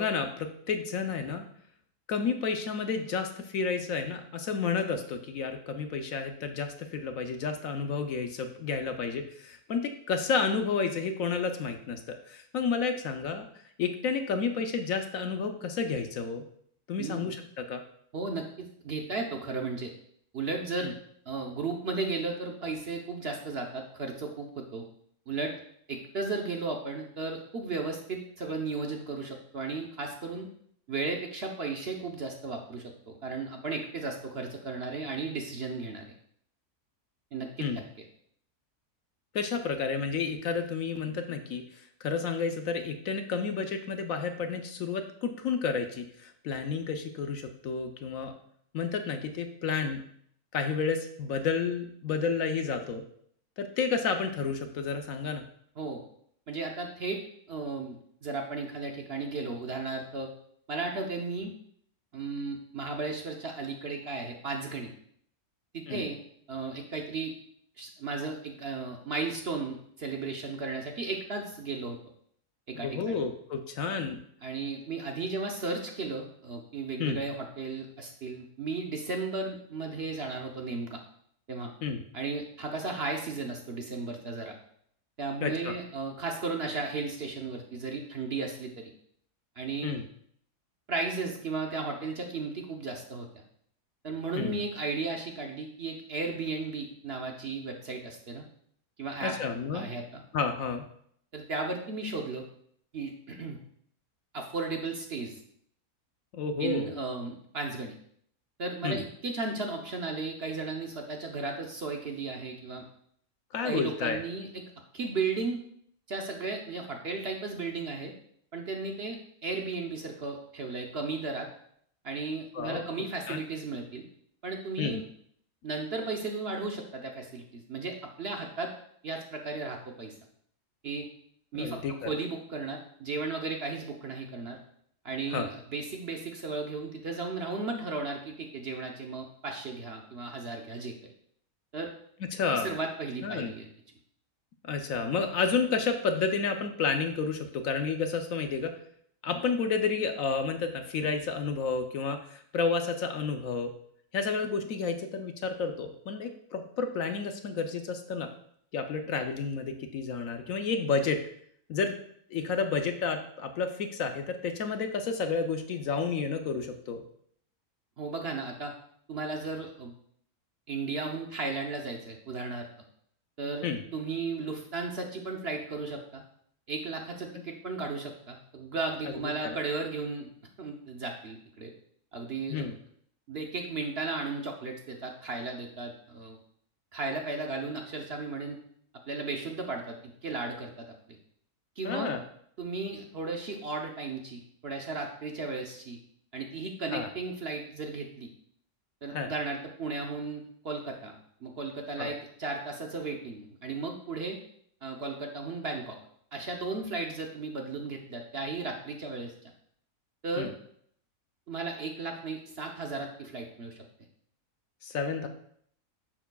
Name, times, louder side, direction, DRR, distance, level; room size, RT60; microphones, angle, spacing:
voice 1, 0.0-1.5 2.1-13.5 13.8-16.4 16.9-17.8 20.8-20.9 37.6-37.8 39.3-48.3 48.7-50.0 50.5-53.0 53.6-55.4 65.9-66.0 72.8-74.2 77.0-77.2 81.8-82.0 85.4-85.7 89.8-90.0 94.4-94.5 99.2-99.9 100.3-100.8 106.3-106.9 108.8-109.0 113.5-114.2 122.5-122.8 123.3-123.4 124.8-125.0 131.6-132.1 135.3-135.5 142.3-142.8 143.2-143.5 144.6-148.7 149.2-153.7 154.1-158.3 158.7-161.2 161.7-162.0 162.3-167.0 173.6-173.8 179.1-179.2 179.4-179.5 182.5-182.7 191.8-192.2 196.9-197.1 199.1-199.3 202.0-202.1 210.4-210.5 214.8-215.3, left 5 dB, 65° left, 6 dB, 1.0 m, -31 dB
voice 2, 17.0-17.3 18.1-19.9 20.3-20.9 21.3-24.9 25.3-25.5 25.9-30.5 30.9-36.1 37.3-37.7 55.8-56.0 56.5-57.2 57.5-60.3 60.7-61.5 62.1-64.9 65.7-66.2 66.5-67.3 67.8-72.0 72.7-73.2 74.4-81.0 81.5-81.7 82.1-84.5 85.2-88.9 89.6-90.0 90.9-93.4 94.0-98.4 99.0-99.3 99.7-100.2 101.3-102.4 102.9-103.6 104.3-105.4 106.6-107.9 108.6-112.8 113.6-114.6 114.9-115.6 116.1-118.1 118.5-121.5 122.0-124.0 124.4-125.1 125.6-128.7 129.0-130.1 130.8-131.0 131.5-134.6 135.0-141.1 141.7-141.9 142.5-143.7 168.0-168.7 169.1-169.9 170.7-172.7 173.4-173.7 173.9-176.2 176.7-180.3 180.6-181.7 182.1-182.7 183.3-186.4 186.9-188.6 189.1-191.2 191.8-192.1 192.6-196.0 196.3-198.3 199.0-204.4 204.8-206.0 206.3-209.3 210.2-210.5 211.5-213.8, right 3 dB, 50° right, 2 dB, 0.9 m, -35 dB
9.9 x 6.9 x 2.3 m, 0.66 s
omnidirectional pair, 1.6 m